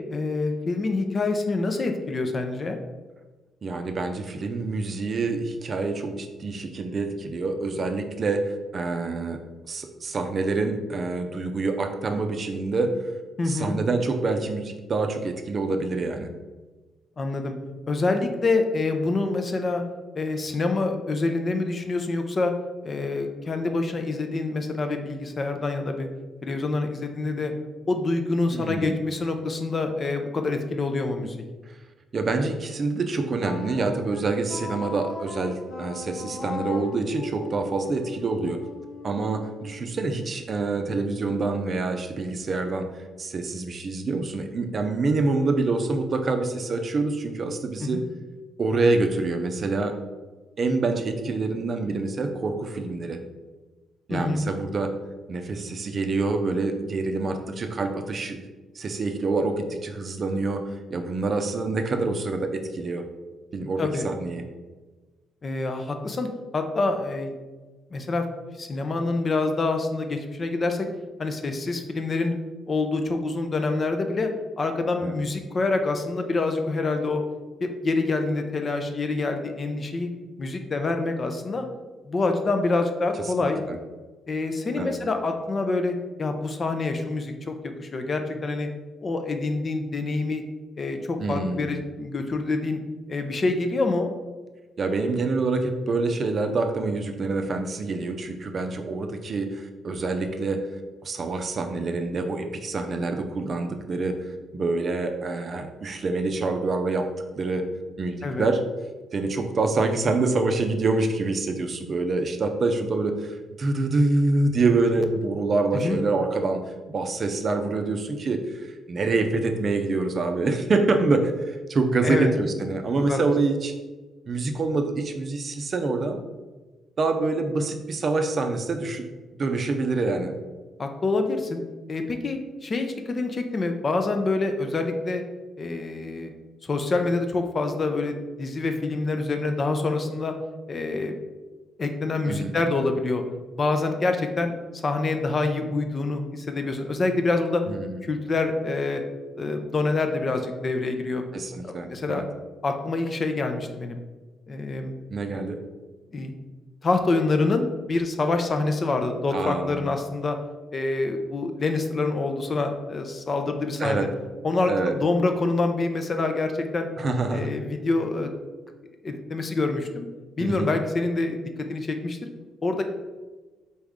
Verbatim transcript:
Eee, filmin hikâyesini nasıl etkiliyor sence? Yani, bence film müziği hikâyeyi çok ciddi şekilde etkiliyor. Özellikle, eee, s sahnelerin, eee, duyguyu aktarma biçiminde Hı hı. sahneden çok belki müzik daha çok etkili olabilir yani. Anladım. Özellikle, eee, bunu mesela, eee, sinema özelinde mi düşünüyorsun yoksa, eee, kendi başına izlediğin mesela bir bilgisayardan ya da bir televizyondan izlediğinde de o duygunun sana Hımm. geçmesi noktasında, eee, bu kadar etkili oluyor mu müzik? Ya, bence ikisinde de çok önemli. Ya, tabii özellikle sinemada özel, eee, ses sistemleri olduğu için çok daha fazla etkili oluyor. Ama düşünsene hiç, eee, televizyondan veya, işte, bilgisayardan sessiz bir şey izliyor musun? E yani, minimumda bile olsa mutlaka bir sesi açıyoruz çünkü aslında Hı bizi hı. oraya götürüyor. Mesela en bence etkililerinden biri mesela korku filmleri. Hı Ya, hı. mesela burada nefes sesi geliyor, böyle gerilim arttıkça kalp atışı sesi ekliyorlar, o gittikçe hızlanıyor. Ya, bunlar aslında ne kadar o sırada etkiliyor film oradaki Tabii. sahneyi. Eee, haklısın. Hatta, eee, mesela sinemanın biraz daha aslında geçmişine gidersek, hani, sessiz filmlerin olduğu çok uzun dönemlerde bile arkadan Evet. müzik koyarak aslında birazcık o herhâlde o hep yeri geldiğinde telaşı, yeri geldiğinde endişeyi müzikle vermek aslında bu açıdan birazcık daha kolay. Kesinlikle. Eee, senin Evet. mesela aklına böyle, "Ya, bu sahneye şu müzik çok yakışıyor. Gerçekten, hani, o edindiğin deneyimi, eee, çok farklı bir yere Hımm. götürdü." dediğin, eee, bir şey geliyor mu? Ya, benim genel olarak hep böyle şeylerde aklıma Yüzüklerin Efendisi geliyor. Çünkü bence oradaki özellikle o savaş sahnelerinde, o epik sahnelerde kullandıkları, böyle, eee, üçlemeli çalgılarla yaptıkları Evet. müzikler seni çok daha sanki sen de savaşa gidiyormuş gibi hissediyorsun, böyle. İşte, hatta şurada böyle dı dı dı diye böyle borularla Hı hı. şeyler arkadan bas sesler vuruyor. Diyorsun ki nereye fethetmeye gidiyoruz abi? Çok gaza getiriyor Evet, seni ama çok mesela orayı haklısın. hiç müzik olmadı hiç müziği silsen oradan daha böyle basit bir savaş sahnesine düşü dönüşebilir yani. Haklı olabilirsin. Eee, peki şey hiç dikkatini çekti mi? Bazen böyle özellikle, eee, sosyal medyada çok fazla böyle dizi ve filmler üzerine daha sonrasında, eee, eklenen Hı hı. müzikler de olabiliyor. Bazen gerçekten sahneye daha iyi uyduğunu hissedebiliyorsun. Özellikle biraz burada Hımm. kültürel, eee, ııı, doneler de birazcık devreye giriyor. Aaa, Kesinlikle, mesela evet. aklıma ilk şey gelmişti benim. Emm Ne geldi? İii, taht oyunlarının bir savaş sahnesi vardı. Dothrakların A! aslında, eee, bu Lannister'ların ordusuna, eee, saldırdığı bir sahne. Evet, Onun arkasına evet. Domra konulan bir mesela gerçekten, eee, video, eee, k editlemesi görmüştüm. Hı Bilmiyorum hı. belki senin de dikkatini çekmiştir. Orada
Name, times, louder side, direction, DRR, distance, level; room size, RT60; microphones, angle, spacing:
voice 1, 0.0-2.8 13.4-13.8 17.2-17.5 17.9-19.8 20.1-22.5 22.8-26.1 26.4-27.5 27.9-31.4 47.8-48.0 54.1-54.4 63.8-64.1 65.4-66.3 66.5-67.3 67.9-68.3 68.6-70.9 71.2-72.3 72.7-74.3 74.6-77.2 77.6-80.1 80.4-81.7 82.1-83.7 84.3-88.7 89.0-90.4 90.8-92.8 93.1-94.1 108.2-108.5 115.7-116.0 122.0-122.3 123.1-123.2 130.8-131.6 131.9-135.2 135.6-136.3 136.6-140.3 140.7-141.2 141.8-143.2 143.5-144.5 144.8-147.6 148.0-149.0 149.3-151.2 151.6-152.2 152.6-154.0 154.5-154.9 156.1-156.3 156.8-160.4 160.7-164.1 164.4-166.9 167.3-168.3 169.0-170.1 170.4-172.2 172.6-172.8, left 3 dB, 40° left, 5 dB, 0.5 m, -26 dB
voice 2, 3.6-9.4 9.7-12.9 13.5-16.3 28.5-28.9 32.1-38.6 39.0-42.9 43.2-48.0 48.6-50.0 50.6-53.2 54.1-54.9 55.3-58.4 58.7-60.6 60.9-63.0 63.5-64.4 75.0-75.1 83.2-83.8 84.8-85.0 91.2-91.8 94.8-100.6 101.0-107.1 107.4-107.6 108.0-108.6 109.1-116.6 116.9-123.7 124.3-126.2 127.0-129.0 129.4-130.3 142.2-142.5 147.7-148.0 151.3-152.3 155.1-155.6 159.3-159.9 163.8-164.1 164.7-164.9 167.0-167.5 170.4-170.7, right 3 dB, 45° right, 5 dB, 0.5 m, -26 dB
Wind instrument woodwind instrument, 33.4-40.3, left 4 dB, 75° left, 1.1 m, -38 dB
4.1 x 3.5 x 3.5 m, 1.2 s
cardioid pair, 90°, 0 cm